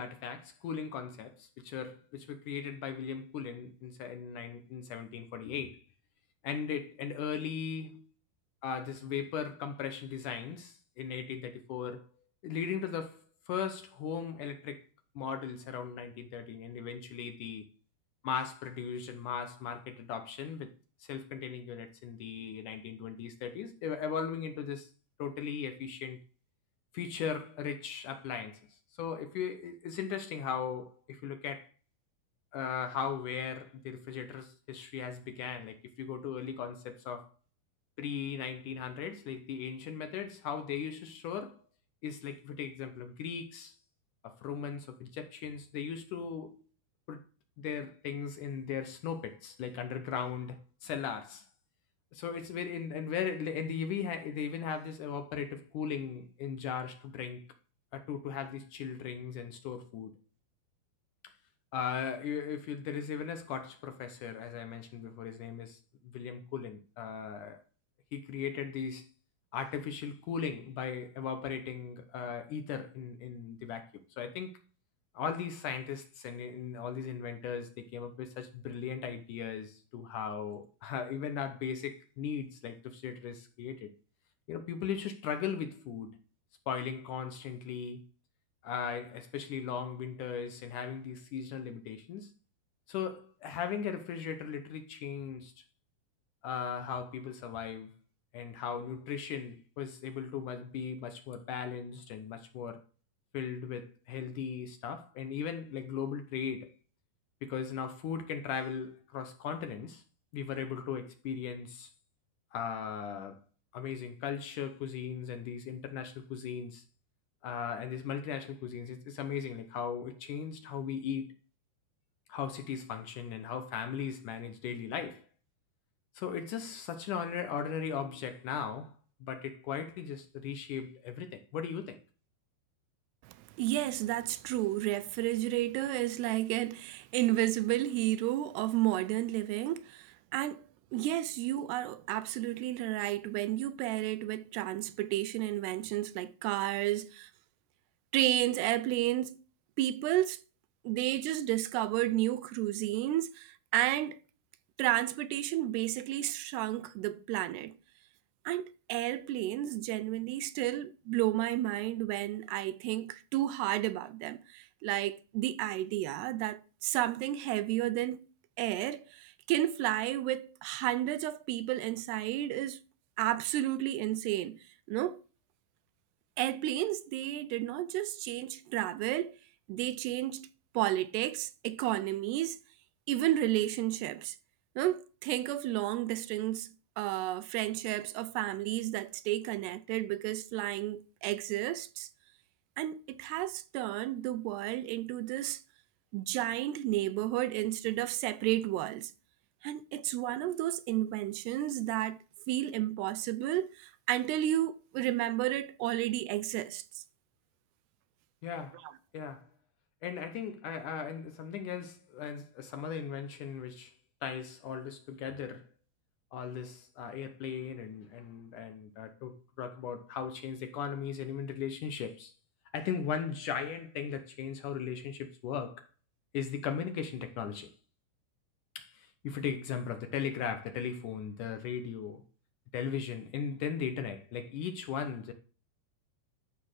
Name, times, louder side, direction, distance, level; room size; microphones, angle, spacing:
voice 1, 0.0-5.8 6.4-8.1 8.6-12.1 12.4-14.9 15.2-17.7 18.2-20.7 21.0-24.9 25.2-26.2 26.9-31.7 32.5-37.3 38.0-41.6 42.0-43.8 44.2-46.6 47.1-47.2 47.6-51.5 52.1-57.5 57.9-60.1 61.2-61.3 61.7-67.6 68.1-69.1 69.5-73.9 74.2-74.6 75.1-83.9 84.5-86.2 86.7-88.0 88.6-92.3 92.9-95.5 96.4-97.9 98.3-102.8 103.3-106.7 107.4-110.0 110.3-111.9 112.5-113.4 113.7-116.8 117.4-121.3 122.3-125.2 126.2-128.9 129.2-132.0 208.4-208.8 209.1-209.5 210.0-213.9 214.2-215.6 216.3-222.3 222.7-225.9 226.3-227.8 228.8-232.2 232.7-235.3, left 7 dB, 70° left, 2.0 m, -38 dB
voice 2, 133.2-147.3 148.1-149.4 149.8-150.4 150.8-154.2 154.8-157.8 158.5-168.2 168.6-172.8 173.2-174.6 174.9-175.2 176.4-179.4 179.7-180.5 180.7-182.6 183.1-184.4 184.8-192.1 192.8-195.6 196.1-199.1 199.6-202.2 202.5-207.0 208.8-208.9, right 14 dB, 85° right, 2.8 m, -32 dB
12.0 x 7.0 x 6.5 m
omnidirectional pair, 4.7 m